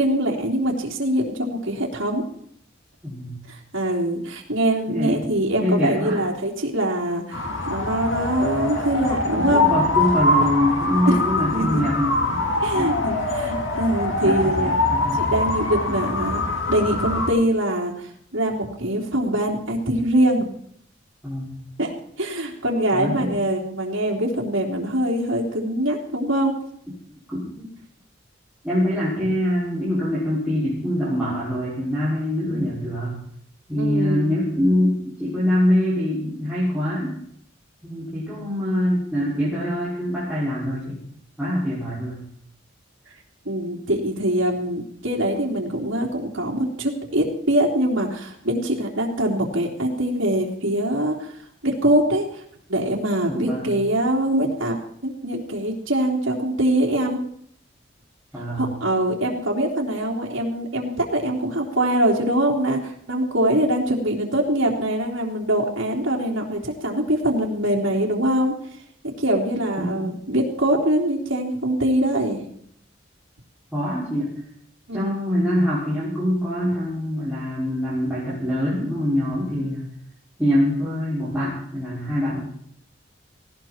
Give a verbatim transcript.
riêng lẻ nhưng mà chị xây dựng cho một cái hệ thống. À, nghe nghe thì em có vẻ như là thấy chị là nó, nó, nó hơi lạ đúng không? À, thì chị đang dự định là đề nghị công ty là ra một cái phòng ban i tê riêng. Con gái mà mà nghe cái phần mềm nó hơi hơi cứng nhắc đúng không? Em thấy là cái lĩnh vực công nghệ thông tin thì cũng rộng mở rồi, thì nam hay nữ đều được. Thì ừ. nếu chị có đam mê thì hay quá, thì cũng uh, tiến tới thôi, bắt tay làm thôi chị, quá là tuyệt vời rồi. Ừ, chị thì um, cái đấy thì mình cũng uh, cũng có một chút ít biết, nhưng mà bên chị là đang cần một cái i tê về phía viết code đấy, để mà viết vâng. cái uh, viết app, những cái trang cho công ty ấy em. À. Ờ, em có biết phần này không? Em em chắc là em cũng học qua rồi chứ đúng không? Là năm cuối thì đang chuẩn bị được tốt nghiệp này, đang làm đồ án rồi này nọ, thì chắc chắn là biết phần lần mềm này đúng không? Cái kiểu như là viết code như trang công ty đấy. Có chị. Trong thời gian học thì em cũng có là làm bài tập lớn một nhóm, thì thì em với một bạn là hai bạn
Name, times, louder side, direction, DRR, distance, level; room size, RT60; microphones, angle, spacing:
voice 1, 0.0-2.2 3.5-9.7 11.1-11.8 12.6-14.7 15.1-16.4 16.7-20.5 21.8-21.9 22.2-26.5 29.3-29.4 33.8-34.3 43.5-51.4 51.6-52.4 52.7-54.8 55.0-57.2 58.6-68.5 69.2-72.4 74.9-75.1, right 1 dB, 80° right, -3 dB, 3.5 m, -23 dB
voice 2, 3.0-3.3 4.9-5.2 5.6-6.2 8.9-9.1 9.3-12.4 12.7-13.2 14.2-15.2 21.2-21.5 22.9-23.3 27.3-27.6 28.6-33.2 33.7-37.1 37.8-41.0 41.4-42.2 53.3-53.7 58.3-58.6 69.8-70.2 73.7-74.3 74.9-79.8 80.4-82.4, equal, 5° right, -10 dB, 6.0 m, -24 dB
sound 1, 7.3-17.3, left 2 dB, 80° left, 3.6 m, -23 dB
19.0 x 16.5 x 4.5 m, 0.65 s
head